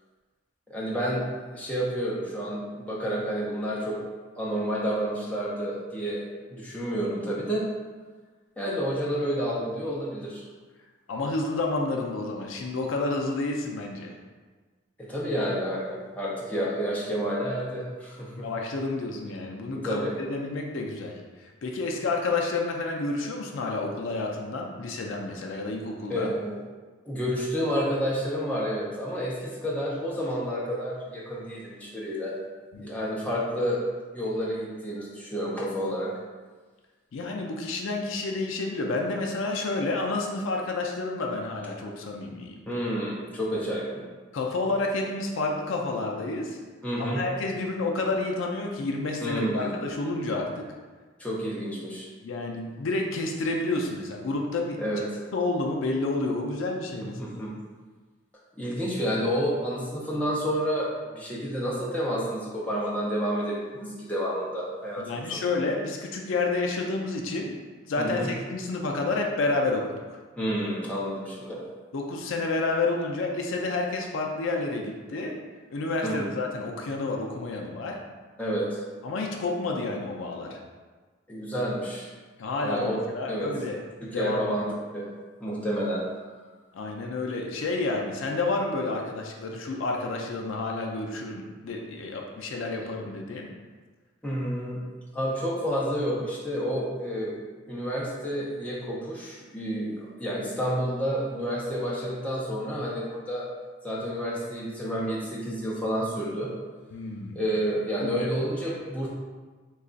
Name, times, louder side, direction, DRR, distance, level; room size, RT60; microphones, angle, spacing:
voice 1, 0.7-4.0 4.4-6.2 6.5-7.6 8.6-10.5 15.0-18.5 19.8-20.2 26.1-26.6 27.0-32.4 32.8-33.8 34.1-36.1 42.7-43.8 46.8-47.2 49.2-49.7 51.2-52.1 54.8-55.1 57.2-57.5 58.6-65.4 68.0-68.3 70.4-71.6 76.0-76.3 78.4-78.8 81.3-82.1 82.6-83.0 83.3-83.5 84.0-84.6 84.9-85.1 85.4-86.0 94.2-94.8 95.1-97.3 97.7-103.5 103.8-106.5 107.3-109.1, equal, 5° left, -6 dB, 0.6 m, -30 dB
voice 2, 11.1-14.1 18.4-21.1 21.6-26.3 32.7-32.9 37.1-42.6 44.3-46.6 47.1-50.6 52.2-54.8 55.3-57.2 65.0-67.5 67.9-69.8 70.1-70.2 71.9-75.4 75.7-78.0 79.0-80.6 82.4-83.8 84.1-84.4 86.7-93.5 106.9-107.4 108.0-108.3, left 3 dB, 70° left, 1 dB, 0.4 m, -30 dB
3.2 x 2.3 x 3.8 m, 1.4 s
head